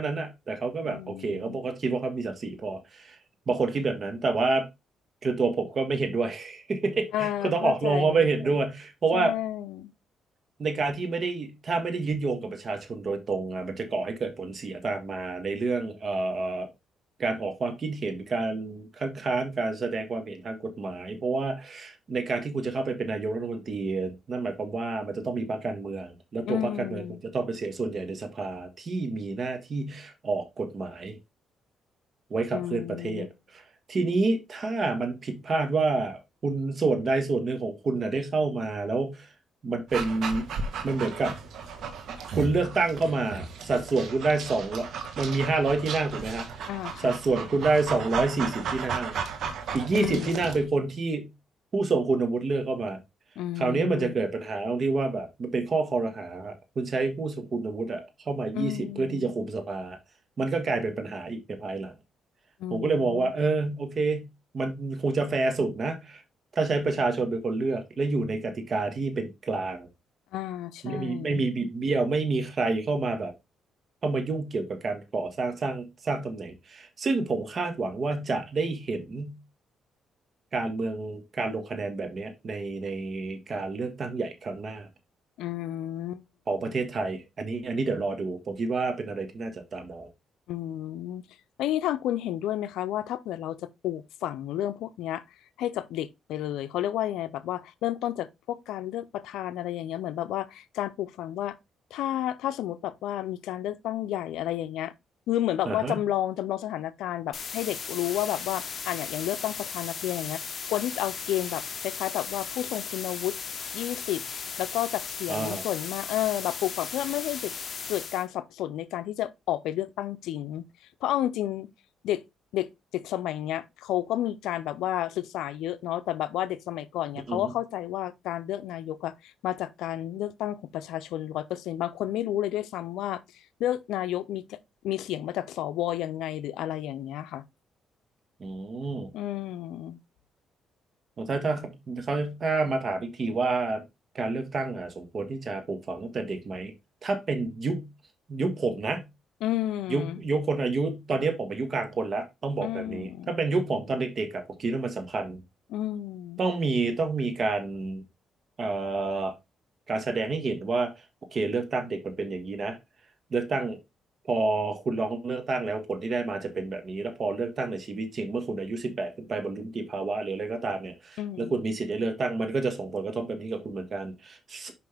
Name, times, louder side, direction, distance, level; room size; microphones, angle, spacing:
voice 1, 0.0-3.2 3.5-4.7 5.2-9.3 10.6-16.7 17.2-31.2 32.3-33.3 33.5-33.6 33.9-39.3 39.6-40.5 40.8-41.3 42.3-44.9 45.2-46.5 47.0-49.2 49.7-51.3 51.7-53.0 53.6-60.0 60.4-61.9 62.7-64.3 64.5-66.2 66.5-69.9 70.8-73.3 74.0-79.4 80.5-84.9 86.5-90.1 105.6-106.0 115.3-115.6 127.3-127.5 138.4-139.1 141.2-143.8 144.1-146.7 147.0-147.9 148.3-149.0 149.9-155.4 156.4-158.0 158.6-159.3 159.9-160.9 161.3-162.8 163.3-163.8 164.3-174.7, right 3 dB, 45° right, 1.6 m, -28 dB
voice 2, 0.8-1.6 7.1-8.3 9.1-9.9 26.5-27.2 32.5-33.3 46.7-47.1 49.9-50.4 53.4-54.1 58.5-59.3 62.6-63.3 70.3-71.4 85.4-86.2 90.5-91.3 91.6-95.2 95.6-101.6 101.9-104.9 105.3-110.4 110.7-113.3 113.7-114.2 114.6-117.5 117.9-120.7 121.0-121.7 122.0-122.2 122.5-133.2 133.6-134.6 134.8-137.4 139.1-140.0 149.4-150.2 152.6-153.4 155.7-156.4 171.2-171.6, left 12 dB, 90° left, 0.5 m, -31 dB
Dog, 39.9-50.6, right 5 dB, 70° right, 1.3 m, -35 dB
sound 1, 107.3-118.3, left 6 dB, 45° left, 1.0 m, -37 dB
5.9 x 5.2 x 3.4 m
cardioid pair, 90°, 0 cm